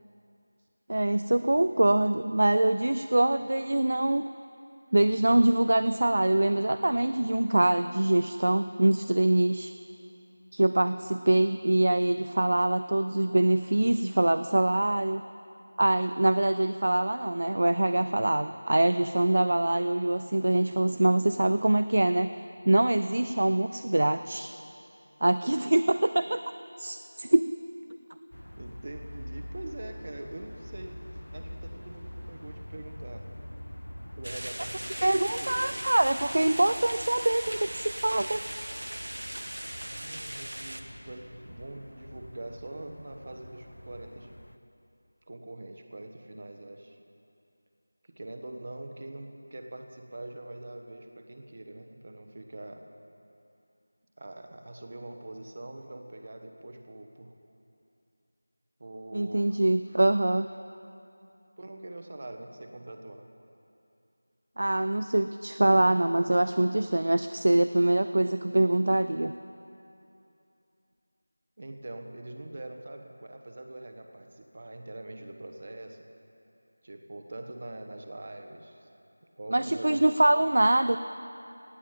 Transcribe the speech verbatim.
É, isso eu concordo, mas eu discordo deles não, deles não divulgarem salário. Eu lembro exatamente de um cara de gestão, um dos trainees que eu participei, e aí ele falava todos os benefícios, falava o salário. Aí, na verdade, ele falava não, né? O R H falava. Aí a gestão dava lá e olhou assim pra gente e falou assim, mas você sabe como é que é, né? Não existe almoço grátis. Aqui tem. Entendi. Pois é, cara, eu não sei. Acho que tá todo mundo com vergonha de perguntar. O R H participa disso? Perguntar, cara, porque é importante saber quanto é que se paga. Hum, acho que vai, vão divulgar só na fase dos quarenta concorrentes, quarenta finais, acho. Que querendo ou não, quem não quer participar já vai dar a vez para quem queira, né? Para não ficar a, a- assumir uma posição e não pegar depois por, por, por, Entendi. Aham. por não querer o salário, né? Ser contratual. Ah, não sei o que te falar, não, mas eu acho muito estranho. Eu acho que seria a primeira coisa que eu perguntaria. Então, eles não deram, sabe? Apesar do R H participar inteiramente do processo, tipo, tanto na- nas lives, ou Mas, quando tipo, a eles não gente. falam nada.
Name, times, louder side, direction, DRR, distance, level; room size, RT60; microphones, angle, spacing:
voice 1, 0.9-4.3 4.9-9.7 10.5-15.2 15.8-22.3 22.7-24.5 25.2-26.4 26.8-27.4 35.0-38.4 59.1-60.5 64.6-69.3 79.5-81.0, right 1 dB, 55° right, 11 dB, 0.4 m, -24 dB
sound 1, 28.3-44.6, equal, 80° left, 0.8 m, -45 dB
voice 2, 28.6-33.3 34.2-35.8 39.8-44.4 45.3-47.0 48.0-52.9 54.2-57.3 58.8-59.7 61.6-63.3 71.6-76.1 76.8-78.9 79.3-80.1, right 1 dB, 40° right, 5 dB, 1.2 m, -43 dB
sound 2, 34.2-40.8, right 1 dB, 70° right, 1.3 m, -39 dB
17.5 x 7.4 x 8.6 m, 2.7 s
figure-of-eight pair, 170°, 0 cm